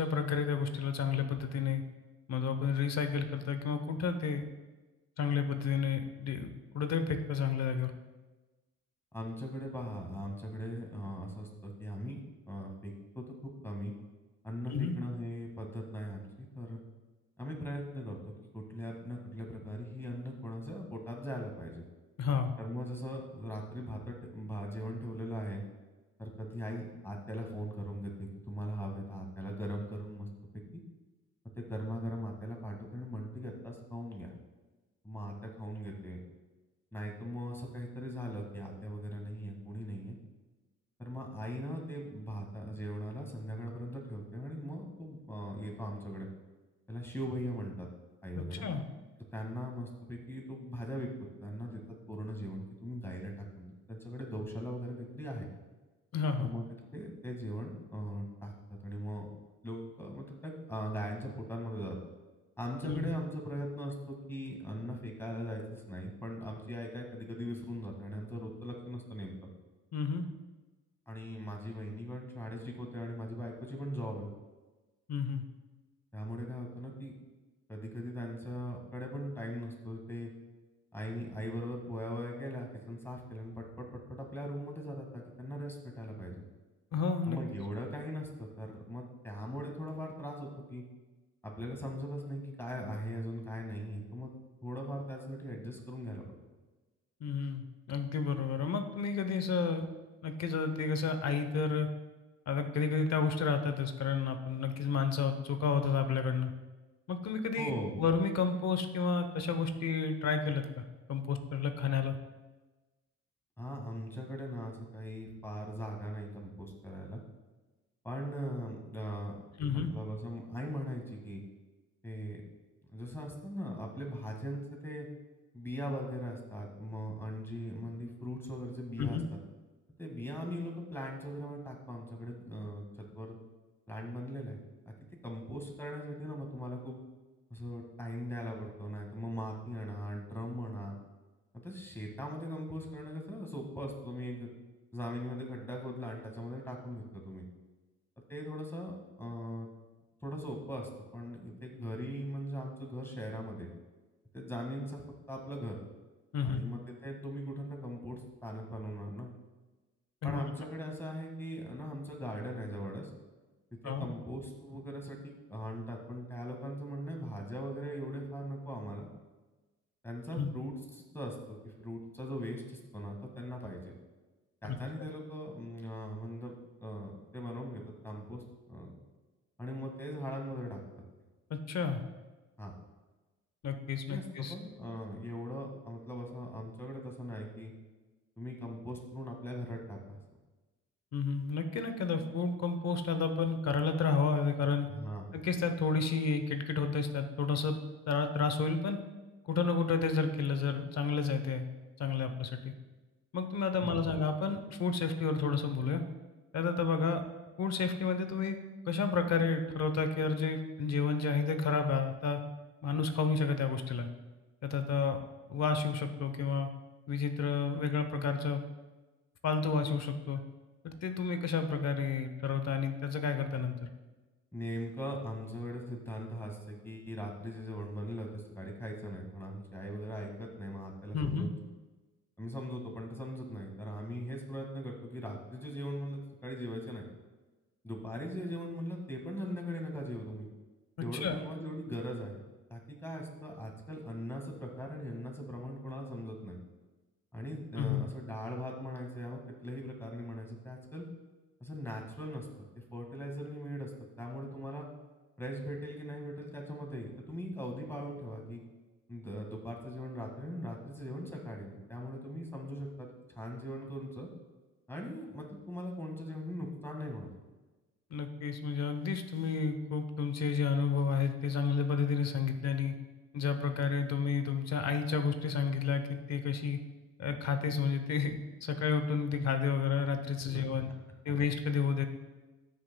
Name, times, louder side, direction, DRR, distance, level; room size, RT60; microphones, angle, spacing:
voice 1, 0.0-1.8 2.3-4.4 5.2-7.9 14.7-14.9 22.2-22.5 48.3-48.8 56.1-56.5 62.8-63.1 69.9-70.2 75.1-75.4 86.9-87.4 97.2-99.9 100.2-101.9 102.5-106.5 107.1-107.7 108.0-110.6 111.1-112.2 119.6-119.9 129.0-129.2 156.3-156.6 160.2-160.4 163.8-164.1 170.4-170.5 174.6-174.8 181.5-182.0 183.6-184.5 191.1-194.9 195.3-197.8 198.1-199.0 199.5-201.6 202.0-202.7 203.3-206.0 206.5-207.2 207.6-208.6 208.9-212.4 212.8-214.1 214.6-215.2 215.5-216.7 217.1-218.6 219.4-220.4 220.8-223.9 231.1-231.5 241.2-241.4 247.8-248.0 268.1-272.9 273.3-276.8 277.2-278.3 278.6-280.9 281.2-282.0, left 5 dB, 60° left, 9 dB, 0.9 m, -31 dB
voice 2, 9.1-12.2 12.5-13.9 14.4-16.8 17.4-18.2 18.5-21.9 22.6-25.6 26.2-30.3 30.7-30.8 31.6-34.3 35.0-36.2 36.9-40.2 41.0-46.3 46.9-47.9 48.2-48.7 49.3-51.1 51.4-51.8 52.1-55.5 56.4-56.6 56.9-58.5 58.8-59.3 59.6-62.0 62.6-69.3 71.1-74.3 76.1-77.1 77.7-80.3 80.9-86.4 87.3-90.8 91.4-94.3 94.6-96.2 107.6-107.9 113.6-117.2 118.0-119.4 119.7-121.4 122.0-122.4 122.9-125.1 125.5-129.4 130.0-133.4 133.9-134.6 134.9-135.0 135.2-137.0 137.5-141.0 141.5-144.5 144.9-147.5 148.3-149.7 150.2-153.7 154.3-155.0 155.3-155.8 156.4-159.3 160.2-163.1 163.8-169.1 170.0-173.9 174.6-176.5 176.8-178.4 178.7-178.9 179.6-180.8 182.6-182.8 184.1-187.7 188.4-190.2 194.9-195.3 203.8-203.9 224.5-231.5 232.4-237.0 237.8-240.5 241.0-242.4 242.7-246.6 247.3-251.0 251.6-252.5 252.8-253.9 254.2-254.9 255.4-258.6 259.1-263.1 263.4-264.3 264.9-267.3 280.5-280.6, equal, 10° left, 1 dB, 1.8 m, -40 dB
13.0 x 6.5 x 2.3 m, 1.2 s
cardioid pair, 90°, 30 cm